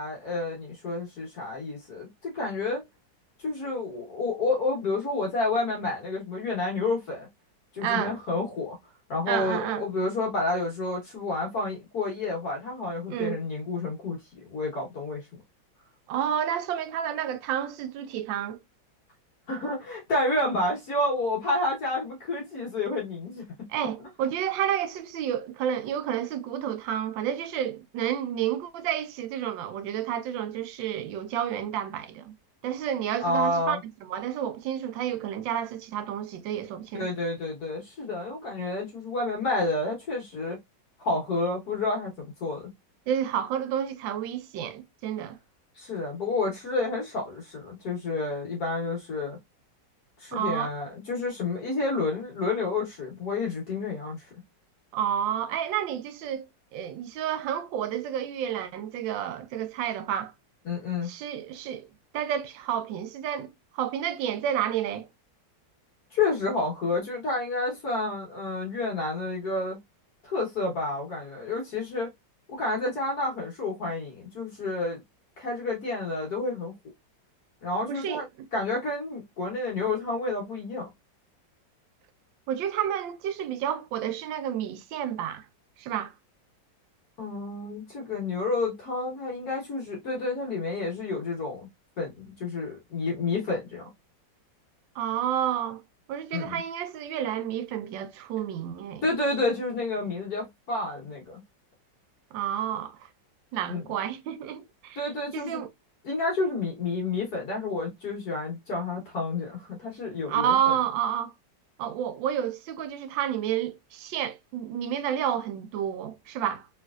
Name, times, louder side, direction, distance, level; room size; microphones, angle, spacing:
voice 1, 0.0-2.8 3.4-7.3 7.7-8.8 9.1-14.2 14.5-15.2 19.5-23.4 24.0-24.1 33.2-33.8 37.0-40.6 41.0-42.7 45.8-49.4 50.2-54.3 60.7-61.1 66.1-69.8 70.2-72.1 72.5-75.0 75.4-76.7 77.6-78.3 78.5-80.9 87.2-91.7 92.0-93.9 96.3-96.6 99.0-101.4 103.7-103.8 105.0-105.6 106.0-110.7, left 3 dB, 60° left, 1.6 m, -30 dB
voice 2, 7.8-8.2 9.3-9.8 13.1-13.4 16.1-18.6 23.7-32.3 32.6-37.1 43.1-45.4 50.3-50.7 54.9-60.3 61.0-61.9 62.1-65.1 77.9-78.2 82.5-85.5 85.8-86.1 95.0-95.8 96.1-99.0 102.3-103.1 103.5-105.0 105.3-105.7 110.3-111.3 111.8-116.7, right 10 dB, 85° right, 1.3 m, -30 dB
3.2 x 3.2 x 2.3 m
omnidirectional pair, 2.0 m